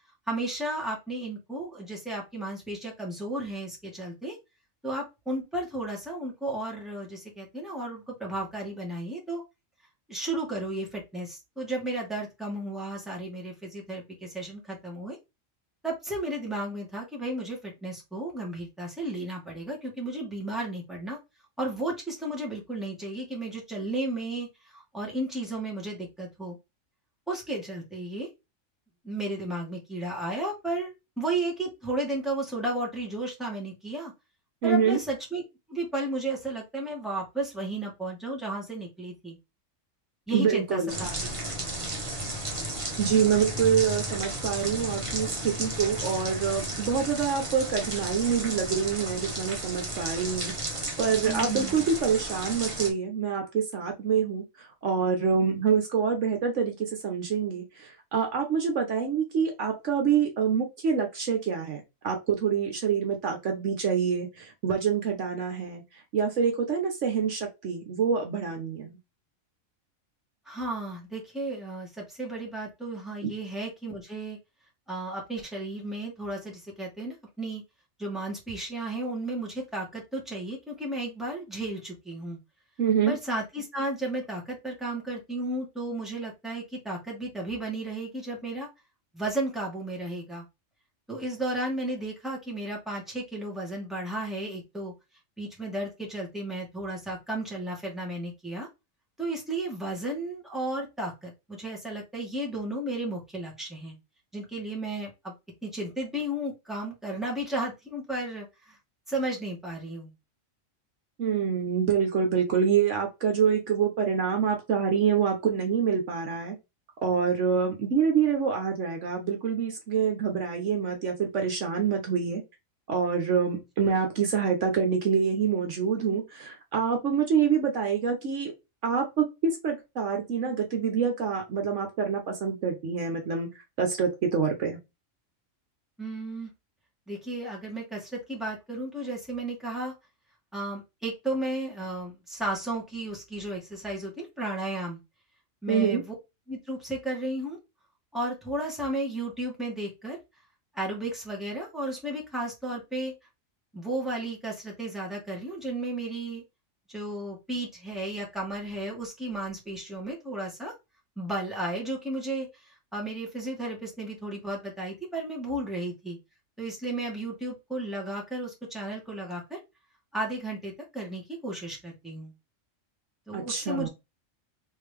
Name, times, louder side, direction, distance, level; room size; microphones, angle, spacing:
voice 1, 0.3-4.4 4.8-9.4 10.1-15.2 15.8-21.2 21.6-26.6 27.3-28.3 29.0-34.1 34.6-35.4 35.7-39.4 40.3-41.1 51.3-51.9 70.5-74.4 74.9-77.6 78.0-82.4 83.1-88.7 89.1-90.4 91.1-94.9 95.4-98.7 99.2-104.0 104.3-105.3 105.6-108.8 109.1-110.1 123.8-123.9 136.0-136.5 137.1-139.9 140.5-145.0 145.6-146.1 146.5-147.6 148.1-150.2 150.7-153.1 153.7-156.4 156.9-160.7 161.2-166.2 166.6-169.6 170.1-172.3 173.3-173.9, right 1 dB, ahead, 1.8 m, -33 dB
voice 2, 34.6-35.0 40.3-41.1 43.0-50.5 51.0-65.8 66.1-69.0 73.2-73.3 82.8-83.2 111.2-116.6 117.0-122.4 122.9-128.5 128.8-133.5 133.8-134.8 145.7-146.0 173.3-173.9, right 6 dB, 65° right, 1.2 m, -26 dB
sound 1, 40.9-52.9, right 1 dB, 25° right, 1.2 m, -34 dB
3.8 x 3.2 x 3.3 m
omnidirectional pair, 1.4 m